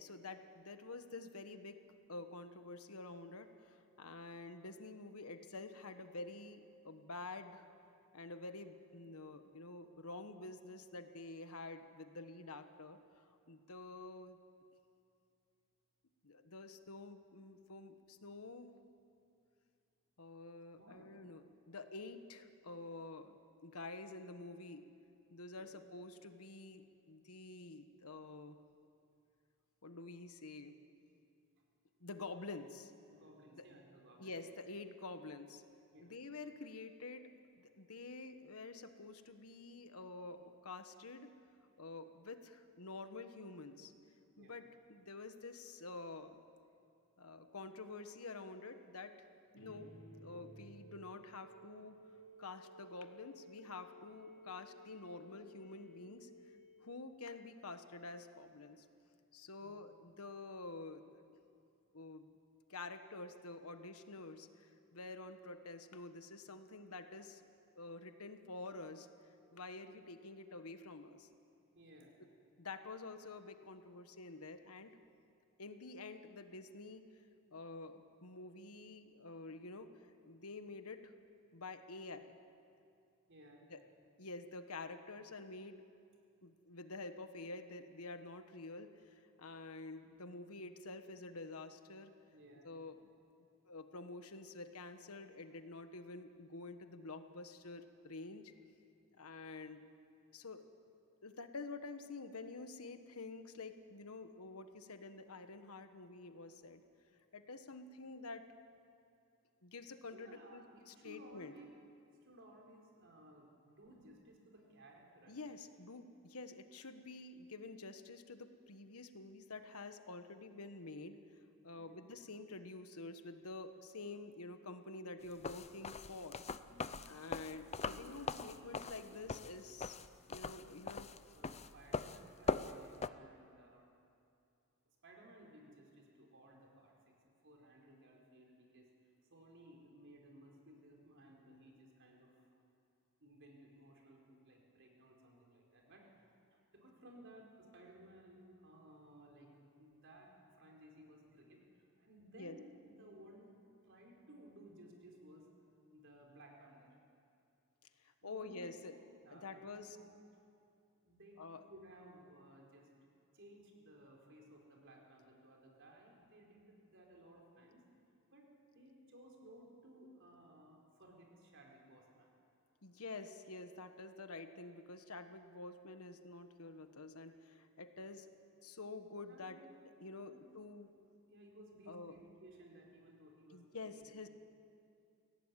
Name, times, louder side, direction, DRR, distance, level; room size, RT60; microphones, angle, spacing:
voice 1, 0.0-1.8 2.1-7.7 8.1-13.0 13.5-14.4 16.2-18.7 20.2-24.9 25.3-28.6 29.8-30.8 32.0-32.9 33.5-33.6 34.2-35.6 36.0-37.2 37.6-41.3 41.8-43.9 44.4-46.4 47.2-49.1 49.5-49.9 50.2-52.0 52.4-56.3 56.8-58.9 59.3-61.0 61.9-62.3 62.7-67.4 67.8-69.1 69.5-71.3 72.2-72.3 72.6-75.0 75.6-77.2 77.5-79.9 80.2-81.1 81.5-82.4 83.7-83.8 84.2-85.8 86.4-92.1 92.6-93.1 93.6-98.5 99.2-99.9 100.3-100.6 101.2-106.8 107.3-108.4 109.6-111.5 115.3-121.2 121.6-126.4 127.1-130.0 130.3-131.1 152.4-152.6 158.0-159.0 159.3-160.0 161.4-161.6 172.8-178.3 178.6-179.6 180.0-180.9 181.9-182.2 183.5-184.3, left 3 dB, 80° left, 9 dB, 1.4 m, -49 dB
voice 2, 20.7-21.0 25.6-25.7 33.1-34.3 35.9-36.1 44.3-44.5 59.6-59.8 71.7-72.2 83.3-83.6 92.3-92.7 99.0-99.1 108.0-108.1 110.1-111.7 112.2-115.5 117.5-117.6 121.7-122.0 126.6-127.0 127.5-127.6 127.9-129.2 130.4-131.0 131.2-133.9 135.0-137.1 137.4-138.9 139.3-142.3 143.2-146.1 146.5-149.5 149.8-150.3 150.6-151.6 152.0-153.6 153.8-155.5 155.9-156.9 158.2-158.6 159.2-160.2 161.0-161.4 161.7-162.9 163.3-167.8 168.3-172.3 177.9-178.0 179.3-179.7 180.1-180.5 181.3-183.9, right 1 dB, 60° right, 0 dB, 4.5 m, -59 dB
sound 1, 49.5-57.5, equal, 65° left, 4.4 m, -58 dB
sound 2, 125.3-133.1, left 4 dB, 30° left, 0.6 m, -41 dB
23.0 x 17.0 x 9.9 m, 2.5 s
head